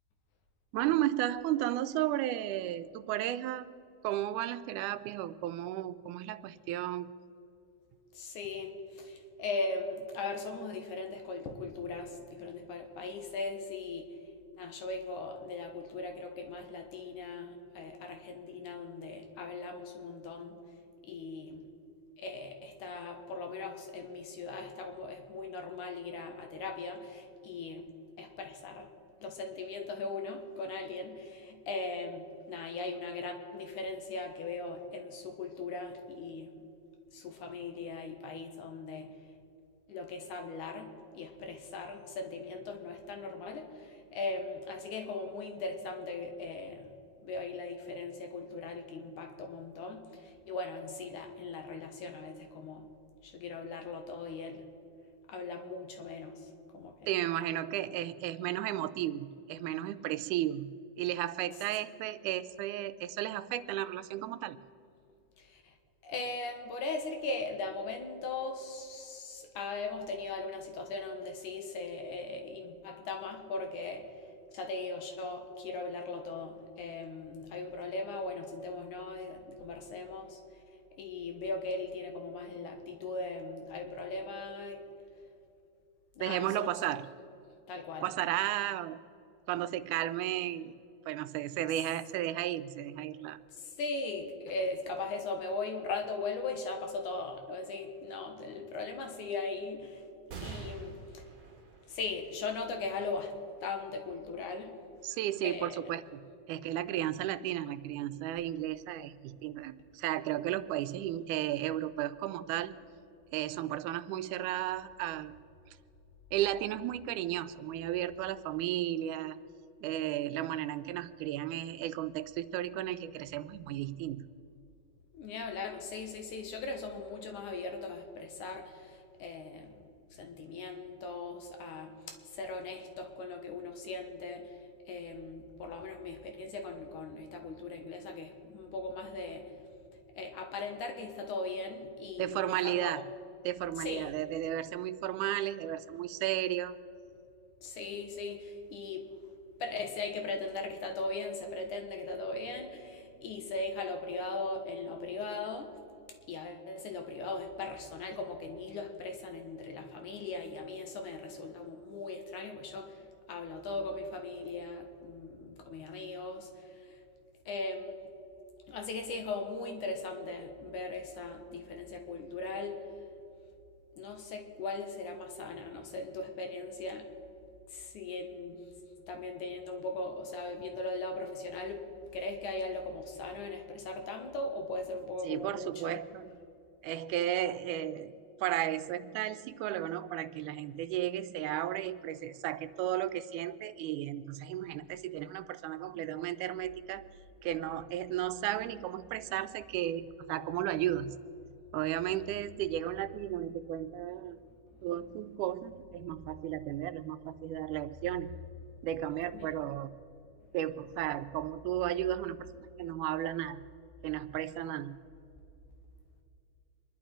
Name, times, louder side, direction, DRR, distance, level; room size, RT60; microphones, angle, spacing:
voice 1, 0.7-3.7 4.0-7.1 57.1-64.6 86.2-87.1 88.0-89.0 89.5-90.7 91.1-93.4 105.0-112.8 113.3-115.4 116.3-119.4 119.8-124.2 142.2-143.0 143.4-146.8 185.2-186.3 186.8-197.0 197.4-201.2 201.7-204.4 204.8-208.3 208.8-209.9 210.5-213.6 214.0-215.0, right 13 dB, 90° right, 13 dB, 2.0 m, -34 dB
voice 2, 8.1-14.1 14.6-20.6 21.0-21.7 22.2-27.9 28.2-28.9 29.2-36.5 37.1-39.1 39.9-46.9 47.2-52.9 53.2-54.6 55.3-57.1 65.4-65.7 66.0-74.2 74.5-80.4 81.0-84.8 86.2-86.7 87.7-88.1 93.6-100.0 100.4-101.3 101.9-103.3 103.6-104.8 105.4-105.8 125.1-129.8 130.1-134.6 134.9-139.5 140.2-143.0 143.8-144.1 147.6-149.1 149.6-155.7 156.3-163.0 163.3-167.0 167.5-168.1 168.7-172.9 173.9-177.1 177.7-178.6 179.1-186.0 204.5-204.9 209.3-209.5, left 3 dB, 80° left, 4 dB, 2.8 m, -39 dB
sound 1, 100.3-107.2 107.8-107.9 109.0-109.6, right 5 dB, 45° right, 2.1 m, -50 dB
26.0 x 11.5 x 4.4 m, 2.6 s
omnidirectional pair, 3.5 m